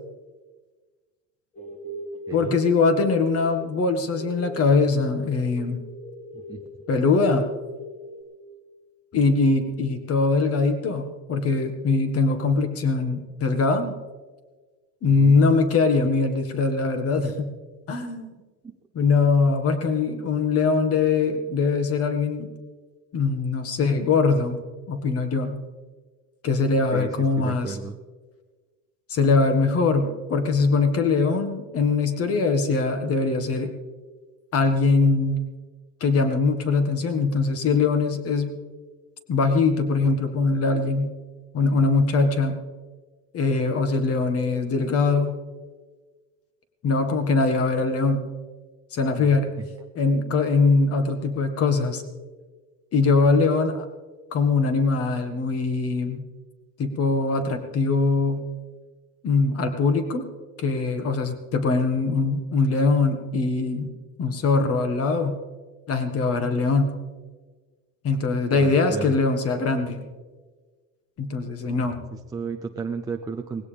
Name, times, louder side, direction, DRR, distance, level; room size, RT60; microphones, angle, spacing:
sound 1, 1.5-8.2, equal, 20° left, 2.4 m, -40 dB
voice 1, 2.3-5.8 6.9-7.5 9.1-13.9 15.0-17.5 17.9-18.3 18.9-22.5 23.1-24.6 24.9-25.6 26.4-27.8 29.1-33.7 34.5-35.4 36.0-38.6 39.3-41.1 41.5-42.6 43.3-45.4 46.8-48.2 48.9-49.5 49.9-52.0 52.9-53.8 54.3-56.2 56.8-58.5 59.2-60.3 60.6-63.9 64.2-65.4 65.9-66.9 68.0-70.1 71.2-72.0, left 4 dB, 35° left, 7 dB, 1.8 m, -22 dB
voice 2, 26.9-28.0 49.1-49.3 68.5-69.2 72.1-73.7, right 5 dB, 10° right, 2 dB, 0.4 m, -33 dB
19.5 x 16.5 x 3.5 m, 1.4 s
cardioid pair, 150°, 39 cm